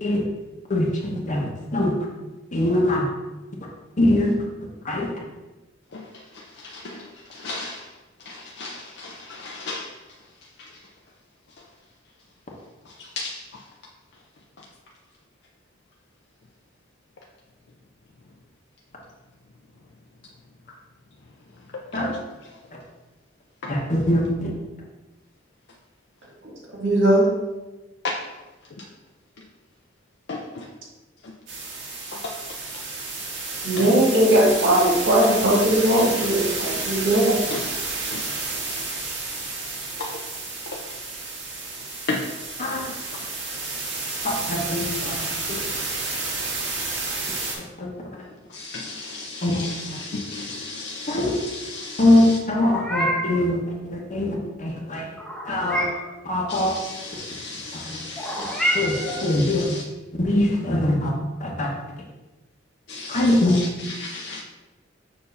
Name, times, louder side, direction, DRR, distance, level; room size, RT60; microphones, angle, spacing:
voice 1, 0.7-1.5 1.7-1.9 2.5-3.0 4.0-4.3 4.8-5.1 21.9-22.1 23.7-24.5 42.6-42.8 44.2-45.6 47.8-47.9 49.4-49.6 51.1-51.2 52.0-55.1 55.5-55.9 56.2-56.7 57.8-58.0 58.4-58.5 58.7-59.7 60.2-61.1 61.4-61.7 63.1-63.6, left 1 dB, 40° left, -2 dB, 1.0 m, -22 dB
voice 2, 5.9-7.9 8.2-10.0 10.6-10.8 12.9-13.6 21.7-22.0 23.6-23.8 28.0-28.3 28.8-28.9 30.3-30.7 31.2-31.3 33.8-33.9 36.0-36.1 37.5-37.7 38.1-38.3 38.7-38.8 40.0-40.2 40.7-40.8 42.1-42.3 48.5-52.4 56.5-59.8 62.9-64.4, left 3 dB, 65° left, 0 dB, 0.5 m, -34 dB
voice 3, 26.8-27.3 33.6-37.3, right 1 dB, 85° right, -3 dB, 1.9 m, -19 dB
sound 1, 31.5-47.5, right 3 dB, 70° right, 1.6 m, -31 dB
Meow, 52.6-53.5 55.2-56.1 58.2-59.3, equal, 5° left, 0.8 m, -27 dB
6.8 x 2.7 x 5.3 m, 1.1 s
head